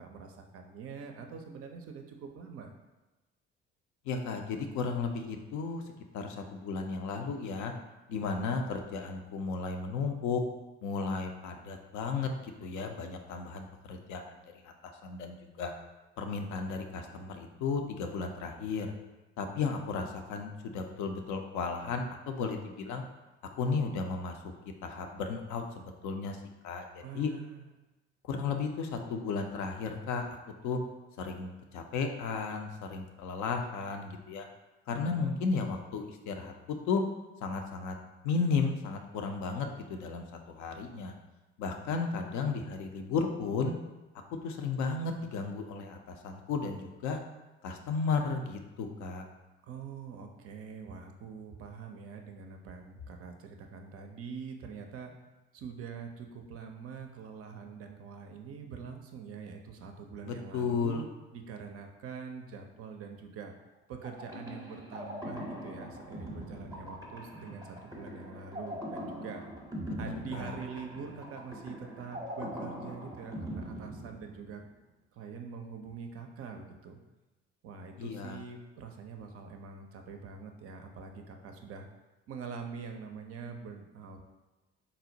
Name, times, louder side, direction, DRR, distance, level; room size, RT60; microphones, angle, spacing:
voice 1, 0.0-2.7 8.1-8.6 27.0-27.7 34.9-35.4 49.6-55.1 55.5-61.1 61.3-63.5 63.9-69.4 70.0-74.6 75.1-77.0 77.6-81.9 82.3-84.2, right 5 dB, 45° right, 4 dB, 0.4 m, -44 dB
voice 2, 4.1-5.8 6.1-7.7 8.1-10.4 10.8-14.2 14.6-15.7 16.2-18.9 19.4-23.0 23.6-24.4 24.8-26.4 26.6-27.3 28.3-30.4 30.6-30.8 31.2-34.5 34.9-37.0 37.4-37.9 38.2-41.1 41.6-43.7 44.4-47.2 47.6-49.2 60.3-61.0 70.0-70.5 78.0-78.4, left 4 dB, 55° left, 4 dB, 0.5 m, -34 dB
sound 1, 64.0-74.7, equal, 10° right, 0.7 m, -42 dB
3.8 x 2.0 x 2.7 m, 1.1 s
figure-of-eight pair, 45°, 35 cm